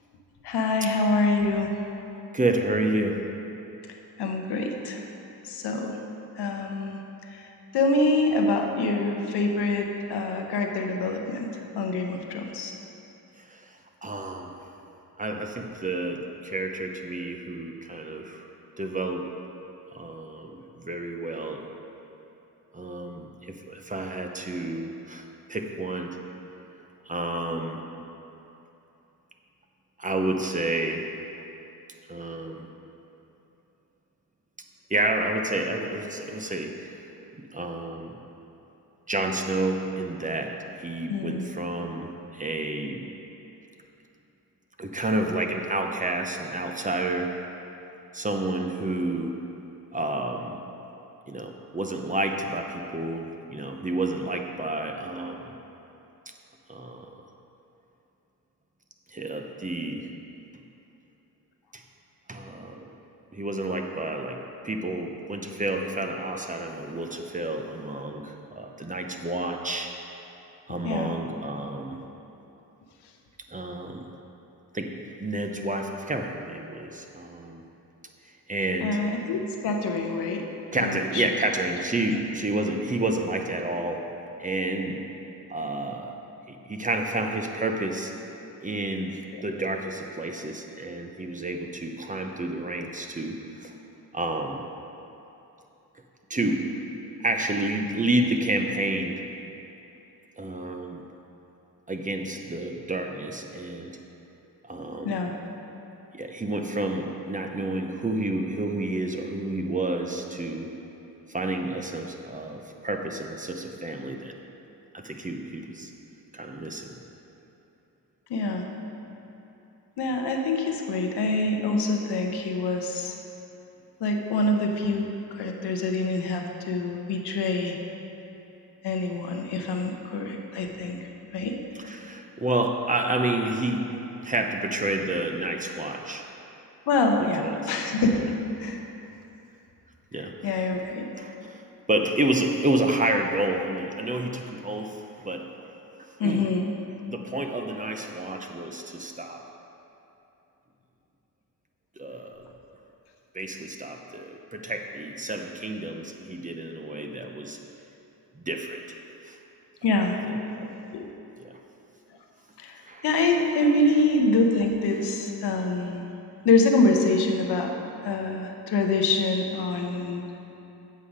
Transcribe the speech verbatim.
Hi, how are you? Good, how are you? I'm great. So, um, tell me about your favorite uh, character development on Game of Thrones. Um, I, I think the character to me who kind of developed um, very well. Um, if if I had to pick one, um, I would say, um, yeah, I, I would say, I would, I would say, I would say um, Jon Snow in that he went Hmm. from a kind of like an outcast, an outsider, someone who um, you know wasn't liked by people. You know, he wasn't liked by um, uh, yeah, the uh, he wasn't liked by like people. Winterfell, he found an outsider in Winterfell among uh, the Night's Watch, Yeah. among um, um, I think Ned's wife. I forgot what her name was. Um, and Uh, I think it's Catherine, right? Catherine, yeah, Catherine. She she wasn't he wasn't liked at all, and uh, he, he kind of found his purpose in the darkest of places, and he was able to climb through the ranks to um to actually lead the campaign um against the darkness, and um Yeah. yeah, he went from not knowing who he who he is or who he was to finding a sense of purpose and a sense of family that I think he he was kind of missing. Yeah. Yeah, I think he's great. I also think he was like one of the few characters that didn't have to betray anyone, if I'm correct, I think, right? Well, I, I mean, he had to betray the Night's Watch Well, yeah. because yeah, yeah. Yeah, you're right. But it was it was a higher goal. I mean, I know he took an oath, but he Hmm. the point of the Night's Watch was to stop, uh, basically stop the protect the Seven Kingdoms, and he did it in a way that was different. Uh, Yeah. than yeah. Yeah, I, I really do think this. Um, there's a conversation about uh, tradition on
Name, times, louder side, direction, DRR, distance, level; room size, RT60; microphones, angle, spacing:
voice 1, 0.4-1.7 4.2-5.0 5.4-6.0 6.4-7.0 7.3-7.4 7.7-12.7 41.1-41.5 70.8-71.1 78.8-80.5 80.8-81.2 82.1-82.2 89.3-89.4 105.0-105.3 118.3-118.6 120.0-123.1 124.0-127.8 128.8-131.0 131.3-131.6 136.9-138.3 138.6-138.8 140.4-141.1 146.2-146.7 159.8-160.2 160.6-161.1 162.6-166.0 166.4-167.7 168.0-170.2, left 2 dB, 85° left, 3 dB, 0.9 m, -25 dB
voice 2, 2.3-3.2 13.5-14.5 15.2-18.5 18.8-19.3 19.9-21.6 22.7-26.2 27.1-27.8 30.0-31.0 32.1-32.7 34.9-37.0 37.3-38.2 39.1-40.5 40.8-43.0 44.8-47.3 48.1-49.3 49.9-50.6 51.3-55.6 56.7-57.1 59.1-60.1 61.7-61.8 62.3-62.9 63.3-64.4 64.6-69.9 70.7-72.0 73.5-74.1 74.7-74.9 75.2-77.6 78.5-79.0 80.7-84.0 84.4-85.0 85.5-86.1 86.5-88.1 88.6-93.7 94.1-94.6 96.3-96.7 97.2-99.2 100.4-101.0 101.9-104.0 104.6-105.2 106.1-110.7 111.3-114.3 114.9-115.9 116.3-116.9 131.7-133.8 134.2-136.3 137.2-137.7 138.2-138.3 140.1-140.7 141.1-141.6 141.9-145.5 146.2-146.5 147.1-149.4 152.0-152.4 153.3-157.6 158.3-158.8 159.2-159.4 160.2-160.4 161.4-161.6 162.8-163.1 164.9-165.0, right 2 dB, 20° right, 3 dB, 0.7 m, -30 dB
8.3 x 5.6 x 4.9 m, 2.9 s
cardioid pair, 60°, 40 cm